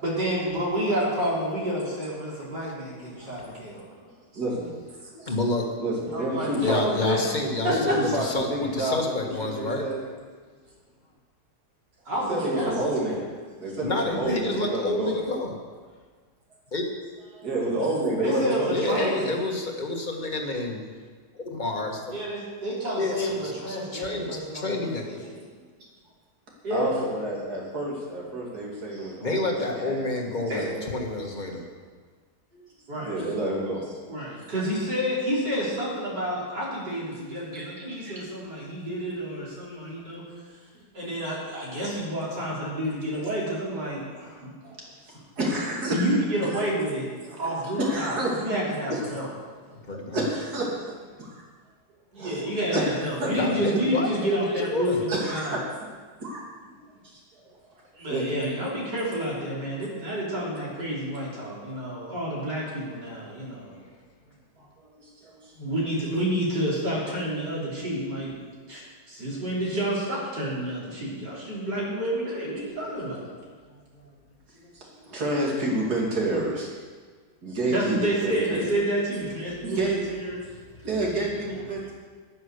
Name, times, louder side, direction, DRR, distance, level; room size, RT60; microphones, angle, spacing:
voice 1, 0.0-3.9 6.1-7.2 7.6-8.1 12.1-13.2 18.2-19.3 22.1-25.3 26.6-26.9 30.5-30.6 32.9-33.2 34.1-40.2 40.9-44.5 45.9-47.1 47.4-49.3 52.1-55.6 58.0-63.8 65.5-73.3 77.7-80.4, right 1 dB, 85° right, -6 dB, 4.3 m, -29 dB
voice 2, 3.2-3.5 4.0-4.7 5.8-6.9 7.7-10.0 12.1-13.3 13.6-15.2 17.3-18.7 26.7-30.9 32.5-32.6 33.0-34.2 37.5-38.2 41.0-41.1 44.6-44.8 45.1-46.1 46.5-46.6 47.2-48.6 49.8-50.9 51.2-51.4 52.2-52.4 52.7-52.9 53.2-53.3 55.1-55.6 56.2-56.4 56.7-56.8 57.0-57.5 57.9-58.3 64.6-65.5 74.5-76.8 77.4-78.6 79.6-80.0 80.8-81.9, right 1 dB, 65° right, -3 dB, 3.0 m, -30 dB
voice 3, 5.3-5.6 6.6-9.8 13.8-15.5 16.7-16.9 18.7-20.8 21.5-22.2 23.0-25.2 29.2-31.6 49.8-50.3 53.3-55.0 73.7-74.1, left 2 dB, 30° left, 2 dB, 1.5 m, -29 dB
11.0 x 9.5 x 6.5 m, 1.5 s
omnidirectional pair, 1.8 m